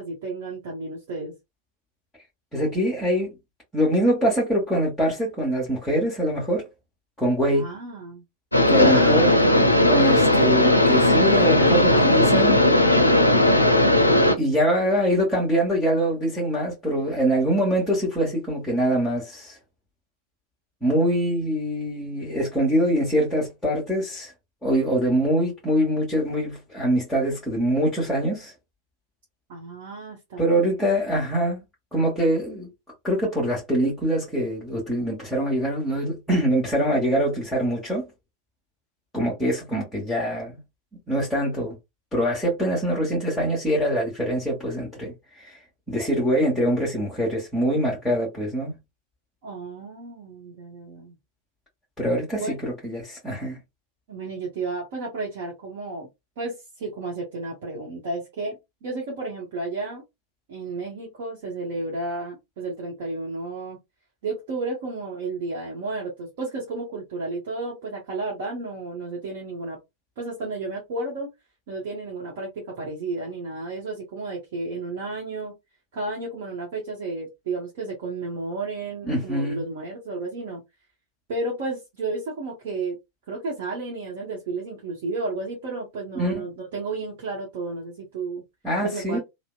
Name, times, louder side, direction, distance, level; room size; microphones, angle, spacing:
voice 1, 0.0-1.3 7.5-8.2 8.8-9.9 29.5-30.8 49.4-51.1 52.3-52.6 54.1-56.1 56.4-60.0 60.5-63.8 64.2-69.8 70.2-71.3 71.7-75.5 75.9-80.6 81.3-83.0 83.3-88.4 88.8-89.2, right 3 dB, 50° right, 0.9 m, -32 dB
voice 2, 2.5-3.3 3.7-6.6 7.2-7.7 8.7-12.7 14.4-19.6 20.8-24.3 24.6-28.5 30.4-31.6 31.9-32.7 33.0-38.0 39.1-40.6 41.1-41.8 42.1-45.6 45.9-48.7 52.0-53.6 79.0-79.6 86.1-86.4 88.6-89.2, equal, 5° left, 1.2 m, -24 dB
sound 1, 8.5-14.3, left 1 dB, 85° left, 0.4 m, -17 dB
2.7 x 2.0 x 2.2 m
figure-of-eight pair, 90°, 0 cm